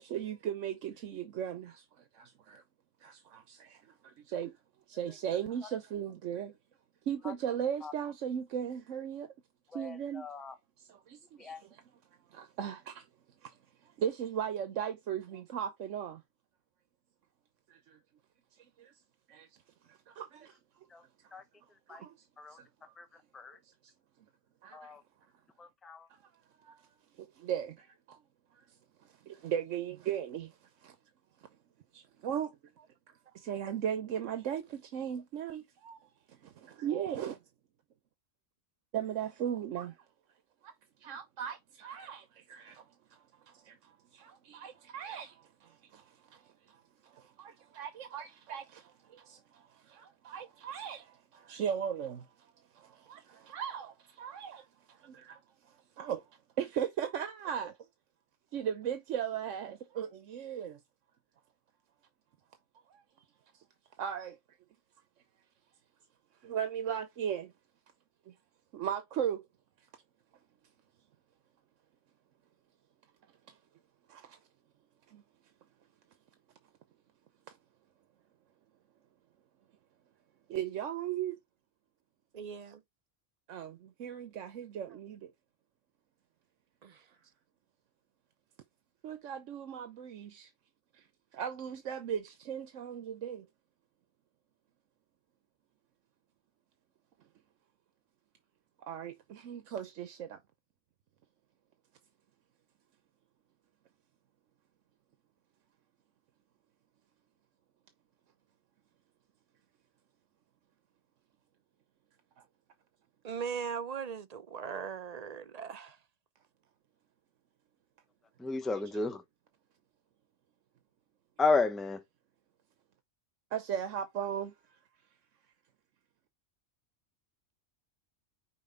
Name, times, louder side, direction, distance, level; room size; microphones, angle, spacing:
voice 1, 0.0-1.8 2.1-2.6 3.0-4.5 4.9-6.5 7.1-9.3 9.7-10.3 10.9-11.8 12.3-13.0 13.4-13.5 14.0-16.2 17.7-18.0 18.8-18.9 19.3-19.5 19.9-20.6 21.9-22.1 22.6-22.7 23.8-23.9 24.6-24.9 26.6-26.8 27.2-28.2 29.2-30.5 30.8-30.9 31.9-32.5 33.3-37.4 38.9-40.0 40.6-40.7 41.0-42.8 43.1-43.2 43.5-46.5 47.0-52.3 52.7-55.4 56.0-56.2 56.6-57.7 58.5-60.8 62.9-63.0 64.0-64.4 66.4-67.5 68.3-68.4 68.7-69.4 73.5-73.6 74.1-74.4 75.1-75.2 80.5-81.4 83.5-85.3 89.0-90.5 91.3-93.5 98.9-100.4 112.4-112.5 123.5-124.5, right 9 dB, 90° right, 1.1 m, -37 dB
voice 2, 9.7-10.5 11.4-11.6 20.9-21.0 21.3-21.4 21.9-22.0 22.4-22.6 23.0-23.1 23.3-23.6 24.7-25.0 25.6-26.1 118.4-119.2 121.4-122.0, left 3 dB, ahead, 0.7 m, -32 dB
voice 3, 82.3-82.8 86.8-87.1 113.2-116.0, right 6 dB, 45° right, 0.6 m, -39 dB
5.3 x 4.8 x 3.8 m
omnidirectional pair, 1.3 m